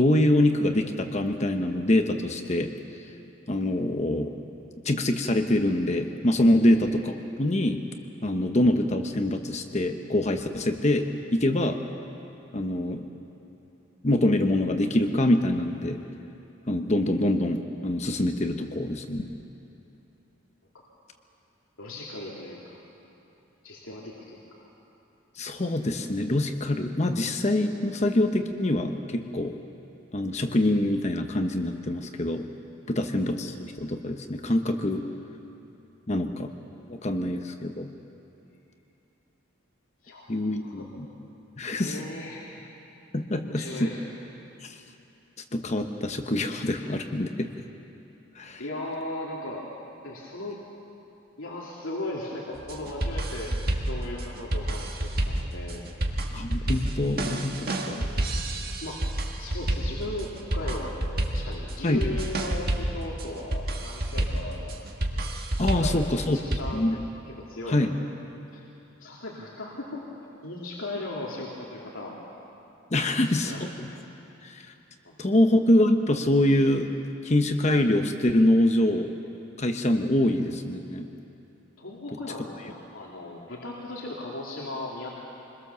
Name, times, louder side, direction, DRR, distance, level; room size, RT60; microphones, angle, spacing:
voice 1, 0.0-2.7 3.5-4.3 4.8-7.8 8.2-11.8 12.5-13.1 14.0-16.0 16.7-19.3 25.4-29.6 30.1-32.5 32.9-35.0 36.1-36.5 36.9-37.9 40.3-41.1 41.6-42.0 43.1-43.9 44.6-44.7 45.5-47.5 48.4-48.6 56.3-58.1 61.8-62.0 65.6-66.4 66.7-67.0 67.7-67.9 72.9-73.9 74.4-74.6 75.2-76.9 77.2-79.1 79.6-81.1, left 1 dB, 35° left, 5 dB, 1.0 m, -25 dB
voice 2, 21.8-22.8 23.6-24.4 38.5-38.6 40.0-40.9 41.7-42.6 43.4-44.3 48.6-49.6 50.0-50.6 51.4-53.5 53.9-55.8 58.8-59.0 59.4-64.7 65.1-65.3 65.8-66.9 67.3-67.8 68.5-68.6 69.0-70.0 70.4-72.2 73.1-73.6 75.0-75.4 81.8-85.1, left 2 dB, 90° left, -4 dB, 2.6 m, -37 dB
sound 1, 52.6-66.6, right 1 dB, 50° right, 1.7 m, -29 dB
25.5 x 21.5 x 6.9 m, 2.8 s
head